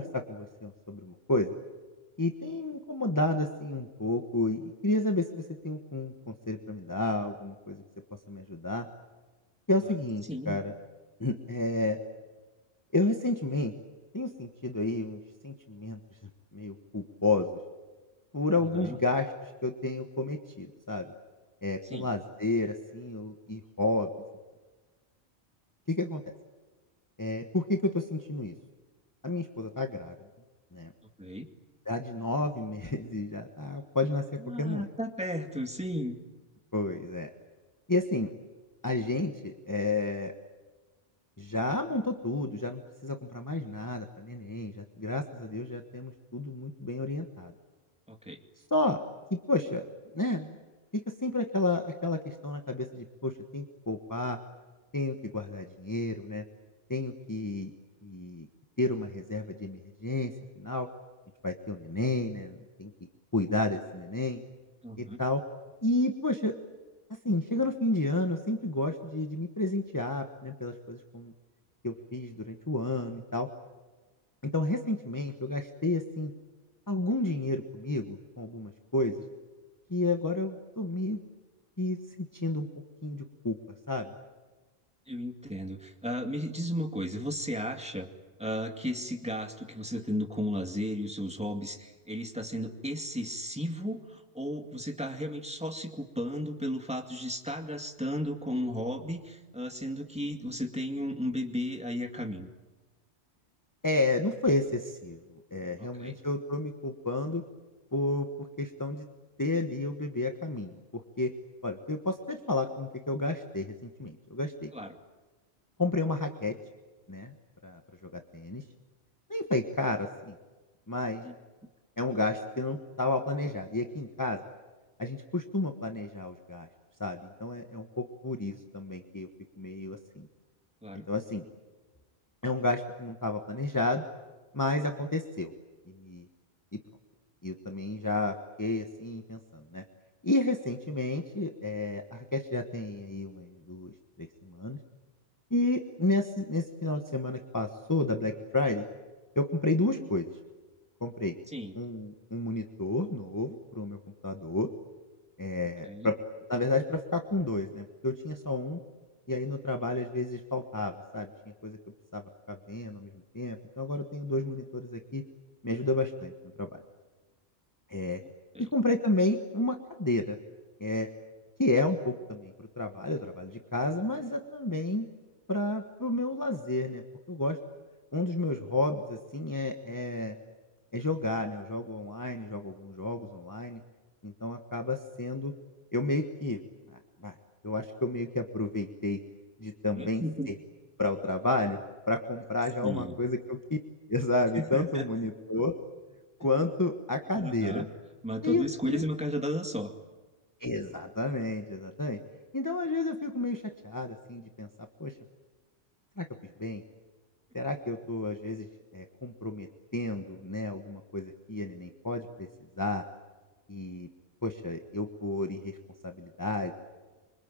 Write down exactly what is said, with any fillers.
Conversar com você sobre uma coisa que tem me incomodado, assim, um pouco e queria saber se você tem algum conselho para me dar, alguma coisa que você possa me ajudar, que é o Claro que seguinte, sim. cara, eh, eu recentemente tenho sentido aí uns sentimentos meio culposos por alguns Aham. gastos que eu tenho cometido, sabe, eh, com Sim. lazer, assim, ou e hobbies. Que que acontece? Eh, por que que eu tô sentindo isso? A minha esposa tá grávida, né, Ok. tá de nove meses, já tá pode nascer a qualquer Ah, momento. tá perto, sim. Pois é. E assim, a gente, eh, já montou tudo, já não precisa comprar mais nada pra neném, já graças a Deus já temos tudo muito bem orientado. Ok. Só que, poxa, né, fica sempre aquela aquela questão na cabeça de: "Poxa, eu tenho que poupar, tenho que guardar dinheiro, né, tenho que que ter uma reserva de emergência, afinal, a gente vai ter um neném, né, tem que cuidar desse neném e Uhum. tal". E, poxa, assim, chega no fim de ano, eu sempre gosto de de me presentear, né, pelas coisas com que eu fiz durante o ano e tal. Então, recentemente, eu gastei, assim, algum dinheiro comigo, com algumas coisas, que agora eu tô meio que sentindo um pouquinho de culpa, sabe? Eu entendo. Ah, me diz uma coisa, você acha, hã, que esse gasto que você está tendo com o lazer e os seus hobbies, ele está sendo excessivo ou você está realmente só se culpando pelo fato de estar gastando com um hobby, hã, sendo que você tem um um bebê aí a caminho? É, não foi excessivo. É, Ok. realmente eu tô me culpando por por questão de ter ali o bebê a caminho, porque, olha, eu posso até te falar com o que que eu gastei recentemente. Eu gastei Claro. comprei uma raquete, né, pra pra jogar tênis. Nem foi caro assim, mas Hum. é um gasto que eu não estava planejado. E aqui em casa, a gente costuma planejar os gastos, sabe. Então é é um pouco por isso também que eu fico meio assim. Claro. Então, assim, é um gasto que não estava planejado, mas aconteceu. E e pronto. E eu também já fiquei, assim, pensando, né. E recentemente, eh, a raquete já tem aí umas duas, três semanas, e nesse nesse final de semana que passou da Black Friday, eu comprei duas coisas. Comprei Sim. um um monitor novo para o meu computador, eh, Ok. pra na verdade pra ficar com dois, né, porque eu tinha só um, e aí no trabalho às vezes faltava, sabe, tinha coisa que eu precisava ficar vendo ao mesmo tempo, então agora eu tenho dois monitores aqui, me ajuda bastante no trabalho. Eh, e Ok. comprei também uma cadeira, eh, que é um pouco também para o trabalho, eu trabalho de casa, mas é também pra para o meu lazer, né, porque eu gosto um dos meus hobbies, assim, é é é jogar, né, eu jogo online, jogo alguns jogos online, então acaba sendo eu meio que ah, vai, eu acho que eu meio que aproveitei de também ser para o trabalho, pra comprar já uma Sim. coisa que eu queria, sabe, tanto o monitor quanto a cadeira. Aham. E aí Matou duas eu coelhos em uma cajadada só. Exatamente, exatamente. Então, às vezes, eu fico meio chateado, assim, de pensar: "Poxa, será que eu fiz bem? Será que eu tô, às vezes, eh, comprometendo, né, alguma coisa que a neném pode precisar e, poxa, eu por irresponsabilidade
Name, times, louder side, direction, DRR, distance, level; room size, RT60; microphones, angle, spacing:
voice 1, 0.0-1.5 2.2-7.8 8.3-8.9 9.7-10.7 11.2-12.0 12.9-13.7 14.1-16.0 16.5-17.6 18.3-21.1 21.6-24.1 25.9-26.2 27.2-28.5 29.2-30.1 30.7-30.9 31.8-34.2 34.6-34.8 36.7-37.3 37.9-38.3 38.8-40.3 41.4-47.5 48.7-49.0 49.3-49.8 50.1-50.5 51.2-54.4 54.9-56.4 56.9-57.7 58.0-58.5 58.8-60.9 61.4-62.9 63.3-64.4 65.0-65.4 65.8-66.5 67.2-71.3 71.8-73.5 74.5-76.3 76.9-79.2 79.9-81.2 81.8-82.7 83.0-83.6 83.9-84.1 103.8-105.2 105.5-107.4 107.9-108.3 108.6-109.1 109.4-111.3 111.6-114.7 115.8-116.5 117.1-117.3 117.6-118.6 119.3-120.4 120.9-121.2 122.0-124.4 125.0-126.7 127.0-129.3 129.6-130.3 131.1-131.4 132.4-134.0 134.5-135.5 135.9-136.3 136.7-136.8 137.4-139.8 140.2-143.9 144.2-144.8 145.5-148.8 149.4-150.3 151.0-151.3 151.7-154.0 154.2-154.7 155.4-156.2 156.5-158.8 159.3-161.3 161.6-161.8 162.1-165.2 165.6-166.3 166.6-166.7 167.9-168.2 168.6-170.4 170.8-171.1 171.6-175.1 175.5-177.0 177.3-177.6 178.1-180.4 180.9-183.8 184.2-185.5 185.9-186.6 186.9-187.4 187.6-189.2 189.6-190.5 191.0-191.8 192.1-193.8 194.1-195.7 196.4-197.8 198.4-199.0 200.6-202.2 202.5-204.7 205.0-205.1 206.2-206.3 206.6-206.8 207.5-208.7 208.9-209.7 209.9-212.5 212.8-213.0 213.7-214.1 214.4-215.8 216.0-216.7, left 2 dB, 15° left, 6 dB, 1.3 m, -31 dB
voice 2, 10.3-10.6 18.7-19.0 21.9-22.1 31.2-31.5 34.4-36.2 48.1-48.4 64.8-65.2 85.1-88.1 88.4-102.5 105.8-106.2 114.7-115.0 121.2-121.3 130.8-131.1 151.5-151.7 155.9-156.1 168.5-168.6 189.9-190.5 192.8-193.2 194.5-195.0 197.4-197.9 198.2-199.9, equal, 5° right, 4 dB, 2.3 m, -34 dB
26.0 x 25.0 x 8.9 m, 1.3 s
omnidirectional pair, 1.1 m